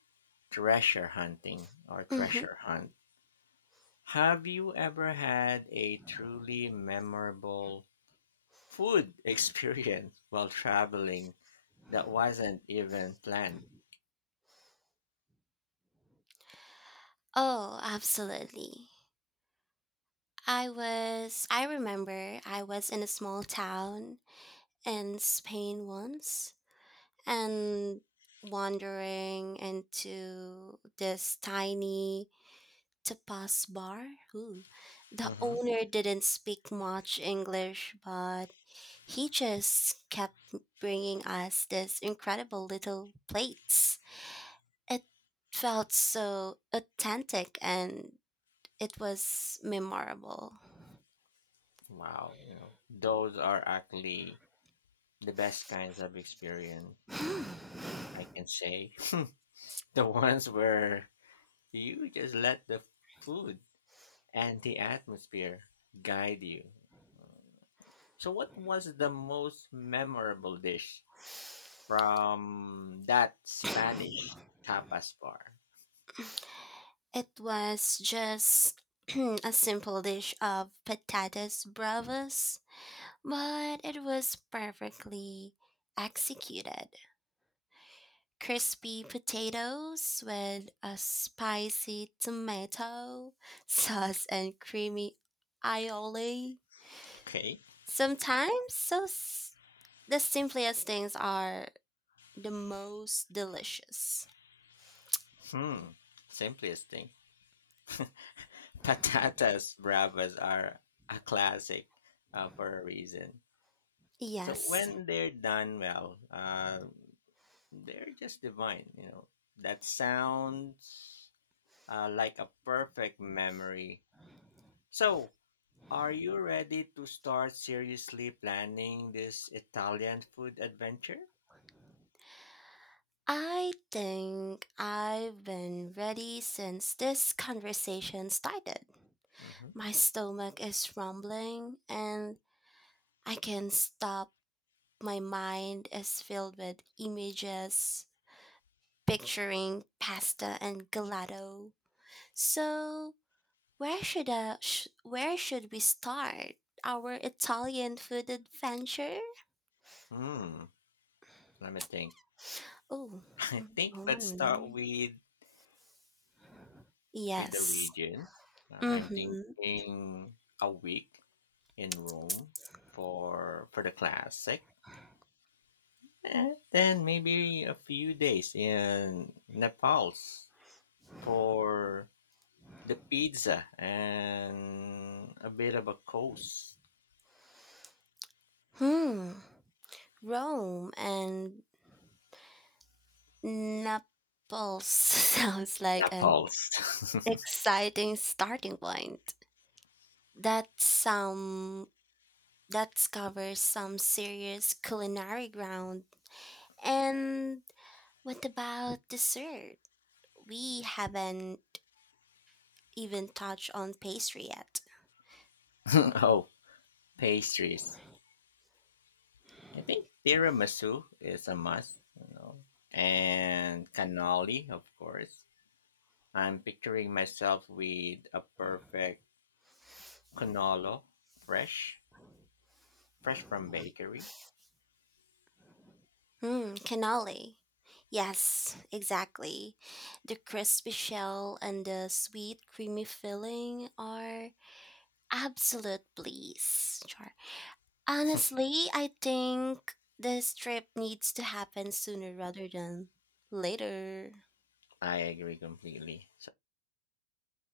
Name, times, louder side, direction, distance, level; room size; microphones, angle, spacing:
voice 1, 0.5-2.9 4.1-7.8 8.7-11.3 11.9-13.6 28.4-28.5 34.6-35.6 38.9-39.2 51.9-54.4 55.2-56.9 58.1-59.3 59.6-61.4 61.7-62.8 63.2-63.6 64.3-65.6 65.9-66.6 68.2-71.0 71.9-74.3 74.6-75.4 96.9-98.0 99.8-100.1 102.2-102.4 104.8-104.9 105.4-105.9 106.3-107.1 107.9-110.7 111.1-111.8 112.3-113.3 114.4-116.9 117.7-119.2 119.6-121.3 121.9-124.0 124.9-125.3 125.9-131.3 139.4-139.7 160.1-160.7 161.6-162.1 163.4-165.2 167.4-168.3 168.7-170.3 170.6-171.0 171.8-172.5 172.9-174.6 176.2-180.5 181.2-182.0 182.8-186.7 195.9-197.3 215.9-216.8 217.2-218.0 219.7-221.9 222.3-222.6 222.9-225.3 226.3-229.2 230.3-231.0 231.5-232.0 233.2-234.3 255.0-256.5, left 8 dB, 70° left, 0.4 m, -33 dB
voice 2, 2.1-2.5 11.9-12.0 13.5-13.6 16.5-18.9 20.4-26.5 26.8-28.0 28.4-32.7 33.0-44.6 44.9-45.0 45.5-48.1 48.8-51.0 56.6-56.7 57.1-58.4 59.7-59.8 63.9-64.1 67.9-68.0 71.2-71.9 73.6-74.4 76.1-78.7 79.1-85.5 86.0-87.1 87.8-88.1 88.4-95.1 95.6-96.6 96.8-97.2 97.9-99.5 100.1-101.7 102.4-104.3 104.8-105.2 108.8-108.9 114.2-114.8 124.2-124.4 125.8-126.1 131.8-131.9 132.2-133.0 133.3-138.8 139.3-142.4 143.3-144.3 145.0-148.0 148.3-148.6 149.1-151.7 152.0-153.1 153.8-156.5 156.8-159.3 159.9-160.0 161.3-161.4 161.8-161.9 162.4-164.7 166.4-166.8 167.1-167.9 168.2-168.3 168.8-169.5 172.3-172.8 174.9-175.1 180.6-180.8 181.1-181.5 182.6-182.9 187.4-187.9 188.7-189.6 189.9-191.6 192.3-192.6 193.4-194.0 194.5-196.3 197.3-199.2 200.4-201.9 202.7-206.0 206.3-209.8 210.5-211.6 213.0-214.6 214.9-215.0 215.3-215.4 219.5-219.9 229.8-230.5 232.1-232.3 233.7-233.9 234.2-234.5 236.4-237.5 237.9-245.0 245.3-247.7 248.1-249.8 250.2-253.1 253.5-254.4, equal, ahead, 0.4 m, -35 dB
2.9 x 2.8 x 4.1 m
figure-of-eight pair, 90°, 0 cm